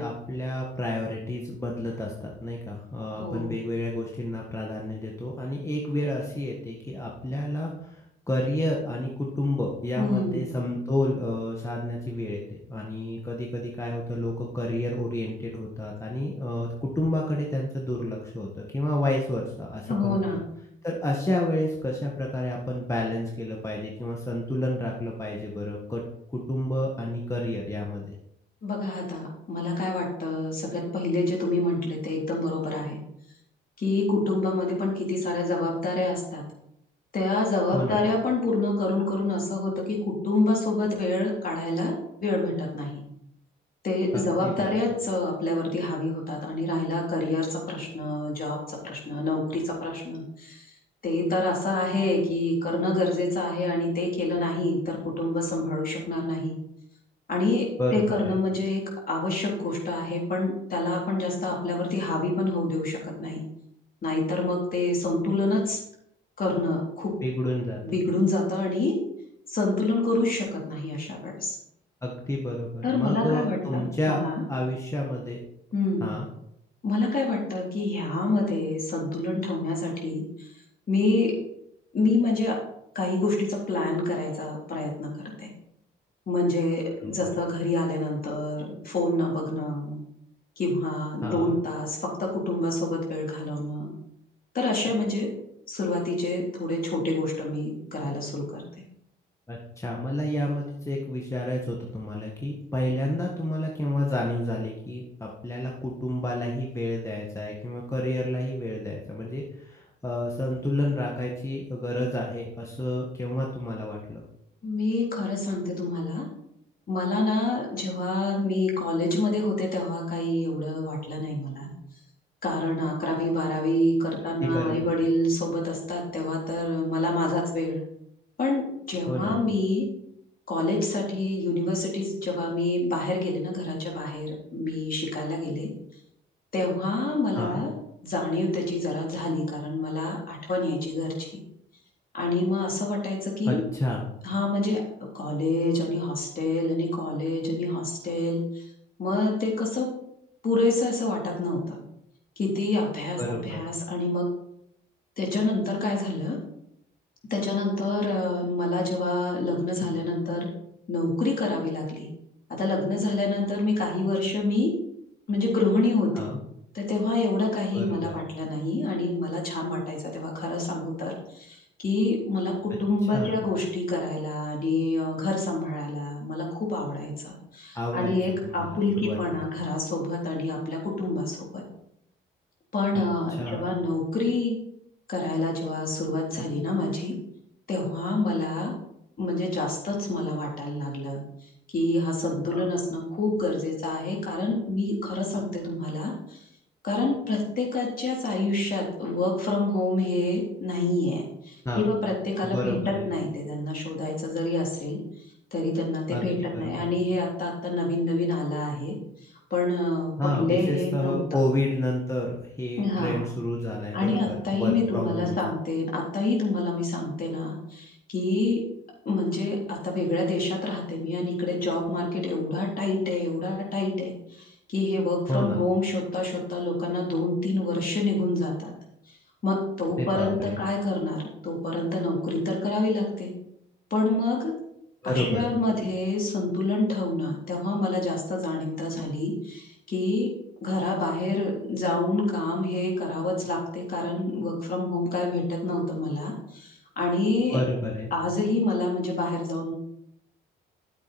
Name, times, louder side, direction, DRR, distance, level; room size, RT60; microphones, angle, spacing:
voice 1, 0.0-20.2 20.8-26.0 26.3-28.1 37.7-38.0 44.1-44.7 57.8-58.4 67.2-68.0 72.0-74.2 74.5-75.4 76.0-76.3 87.0-87.1 91.2-91.6 99.5-114.2 124.4-124.9 129.1-129.4 137.3-137.6 143.5-144.1 153.2-153.6 166.1-166.4 167.7-168.1 173.1-173.4 177.7-178.2 178.4-179.5 182.9-183.0 183.4-183.7 192.5-192.7 201.7-201.9 202.4-203.1 206.1-206.9 210.2-215.4 225.3-225.7 230.0-230.6 235.0-235.5 247.5-248.1, left 1 dB, 15° left, -2 dB, 1.8 m, -30 dB
voice 2, 3.1-3.5 10.0-10.5 19.9-20.4 28.6-33.0 33.8-36.4 37.1-42.0 42.2-43.0 43.8-50.7 51.0-56.5 57.3-63.4 64.0-65.8 66.4-67.1 67.8-69.0 69.5-71.6 72.8-74.4 75.7-76.1 76.8-80.2 80.9-81.3 81.9-82.6 83.0-85.5 86.3-90.0 90.6-93.9 94.5-95.3 95.7-98.6 114.6-116.3 116.9-121.7 122.4-127.8 128.4-129.9 130.5-135.7 136.5-137.7 138.0-141.3 142.1-143.6 144.2-144.8 145.1-148.6 149.0-149.9 150.4-151.8 152.4-154.3 155.2-156.4 157.3-160.5 160.9-162.1 162.5-164.7 165.3-166.3 166.7-181.6 182.7-184.6 185.1-187.2 187.7-188.7 189.2-191.2 191.7-196.4 196.8-205.0 205.5-208.9 209.5-211.2 212.8-213.2 213.9-218.6 219.1-224.1 224.4-228.7 229.4-233.3 233.9-234.5 235.0-240.3 240.6-247.6 248.1-249.7, left 2 dB, 45° left, -2 dB, 3.8 m, -27 dB
10.0 x 7.9 x 4.3 m, 0.76 s
cardioid pair, 90°, 20 cm